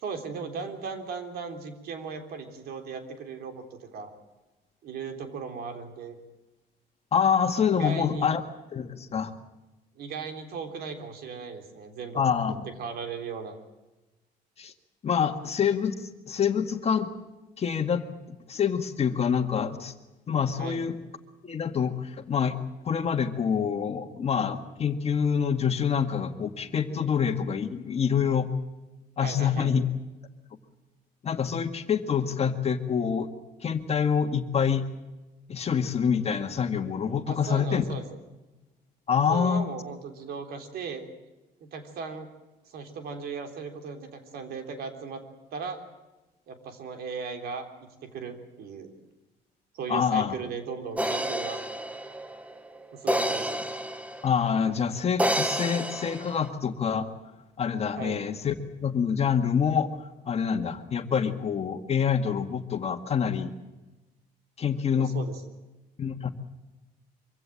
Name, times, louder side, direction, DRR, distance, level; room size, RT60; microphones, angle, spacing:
voice 1, 0.0-4.1 4.8-6.2 7.7-8.3 10.0-12.2 12.7-13.6 20.6-20.8 29.2-29.8 37.3-38.0 39.3-41.1 41.6-42.3 42.7-45.2 45.5-45.8 46.5-47.7 48.0-48.9 49.7-51.6 52.9-53.7 58.0-58.2 64.9-65.4, right 5 dB, 70° right, 6 dB, 3.6 m, -37 dB
voice 2, 7.1-8.4 8.7-9.3 12.1-12.7 14.6-14.7 15.0-17.1 17.6-19.9 20.3-21.0 21.4-22.6 22.8-28.5 29.2-29.8 31.2-33.3 33.6-34.9 35.5-37.9 39.1-39.7 49.9-50.3 54.2-57.1 57.6-59.9 60.3-63.5 64.6-65.2 66.0-66.3, left 7 dB, 40° left, 7 dB, 1.9 m, -26 dB
sound 1, 51.0-54.5 55.2-56.5, equal, 10° right, 1.3 m, -29 dB
24.5 x 16.0 x 9.1 m, 1.1 s
cardioid pair, 110°, 17 cm